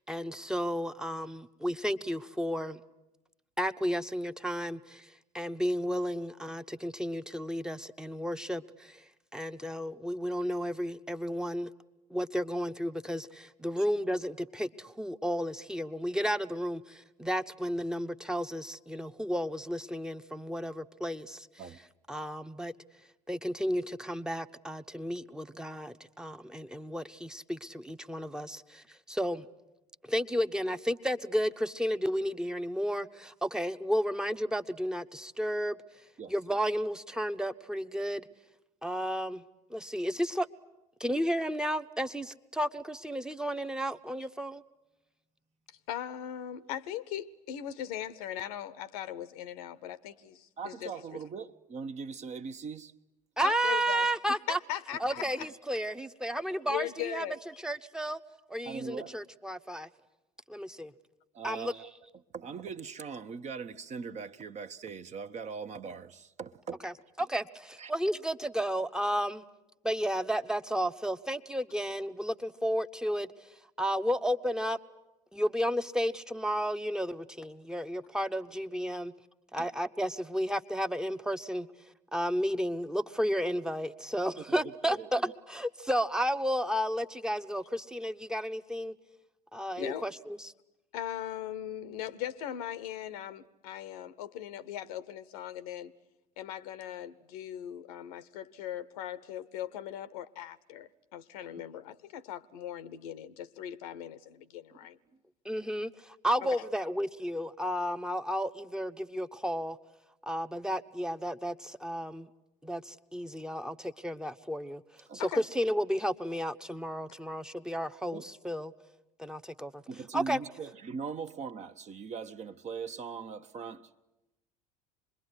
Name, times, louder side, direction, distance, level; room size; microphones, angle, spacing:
voice 1, 0.1-2.8 3.6-9.0 9.3-11.7 12.1-21.7 22.1-22.7 23.3-29.5 30.0-35.8 36.3-38.3 38.8-39.4 39.7-40.5 41.0-44.6 53.4-54.6 55.0-57.3 57.6-58.2 58.5-59.9 60.5-60.9 61.4-61.9 66.8-69.4 69.8-73.3 73.8-74.8 75.3-79.1 79.5-81.7 82.1-88.9 89.5-90.5 105.4-109.8 110.3-112.3 112.6-114.8 115.3-118.7 119.2-119.8 120.1-120.4, equal, 5° right, 1.0 m, -32 dB
voice 2, 45.9-51.2 53.4-55.5 56.7-57.4 89.8-90.0 90.9-95.9 96.4-105.0 106.6-106.7 115.2-115.4, left 11 dB, 65° left, 1.0 m, -39 dB
voice 3, 50.6-52.9 58.6-59.1 61.3-61.9 62.3-66.8 67.8-67.9 79.6-79.7 84.4-85.1 115.1-115.2 118.1-118.3 119.9-123.9, right 5 dB, 35° right, 1.0 m, -40 dB
26.0 x 21.5 x 9.8 m
figure-of-eight pair, 70°, 20 cm